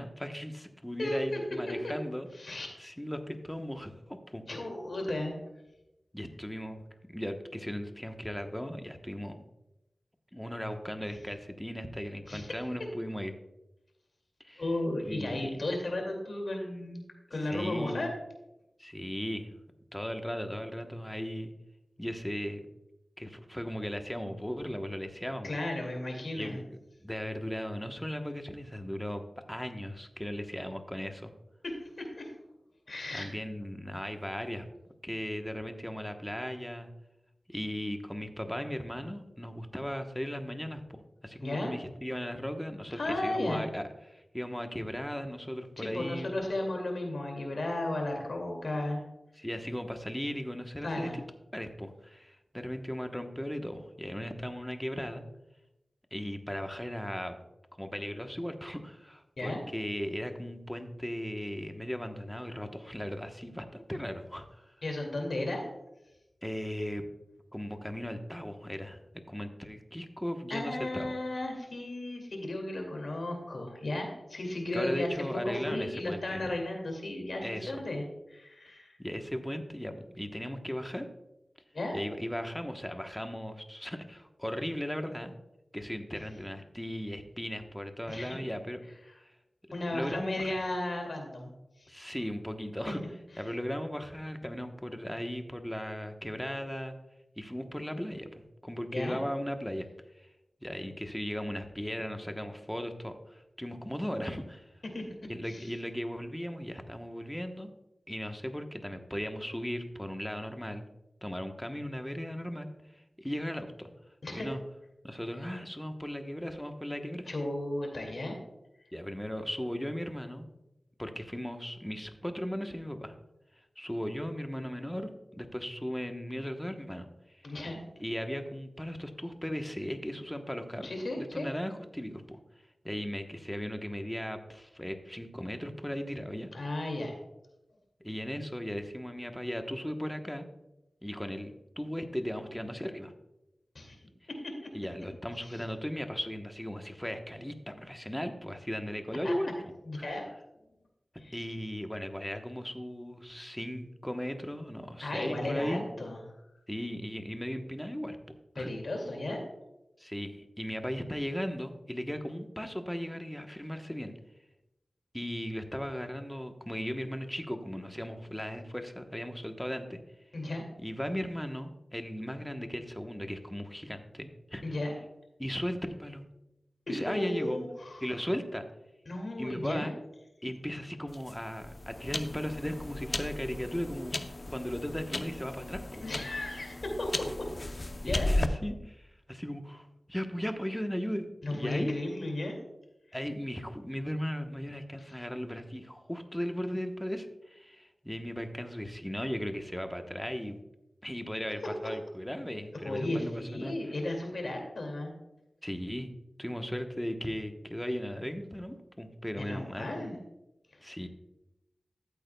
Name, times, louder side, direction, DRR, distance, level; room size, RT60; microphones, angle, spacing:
voice 1, 0.0-4.4 6.1-6.8 7.1-9.3 10.3-13.3 14.4-14.6 15.0-15.6 17.5-18.1 18.8-19.5 19.9-21.5 22.0-22.6 23.2-25.5 26.3-26.6 27.0-29.2 29.5-31.3 33.1-34.7 35.0-36.9 37.5-46.4 49.4-51.2 51.5-55.2 56.1-57.4 57.8-64.8 66.4-67.0 67.5-69.0 69.3-71.1 74.7-76.5 77.4-77.8 79.0-81.1 81.9-85.3 85.7-88.8 89.2-89.3 89.9-90.5 91.9-93.0 93.4-97.0 97.4-99.9 100.1-100.3 100.6-104.7 105.3-107.7 108.1-110.9 111.2-113.9 114.3-114.6 115.0-117.3 118.9-120.5 121.0-123.2 123.8-127.1 127.4-127.5 128.0-130.9 131.2-132.4 132.8-136.5 138.0-140.5 141.0-143.1 144.7-150.0 151.3-155.9 156.7-158.7 160.0-164.1 165.1-170.0 170.8-174.6 175.4-176.2 176.9-177.6 178.0-178.7 179.4-179.9 180.4-184.1 184.5-186.0 188.0-191.9 193.1-200.6 201.0-203.9 205.6-206.1 206.4-209.9 210.8-211.1, equal, 10° left, 6 dB, 1.0 m, -37 dB
voice 2, 1.0-1.4 1.7-1.9 2.4-2.7 4.5-5.3 11.1-11.2 12.2-12.5 14.6-17.0 17.3-18.1 25.4-26.6 31.6-32.3 32.9-33.3 41.4-41.7 43.0-43.6 45.8-49.0 50.8-51.1 59.4-59.6 64.8-65.7 70.5-78.0 78.3-79.0 81.7-82.0 88.1-88.4 89.7-91.5 91.8-91.9 98.9-99.2 104.9-105.1 105.5-105.7 114.2-114.5 117.3-118.4 127.4-127.8 130.8-131.5 136.5-137.2 143.7-144.0 144.3-144.7 145.4-145.6 149.2-149.3 149.8-150.3 151.2-151.3 155.0-156.2 158.6-159.4 170.3-170.6 174.6-174.9 176.9-178.1 179.1-180.0 186.0-187.5 188.0-188.3 191.4-192.6 195.0-195.1 202.8-205.1 209.4-210.2 210.7-210.9, left 1 dB, 70° left, 2 dB, 2.3 m, -34 dB
sound 1, 181.1-188.5, left 2 dB, 45° left, 0.6 m, -35 dB
13.5 x 8.4 x 2.3 m, 0.92 s
cardioid pair, 50°, 0 cm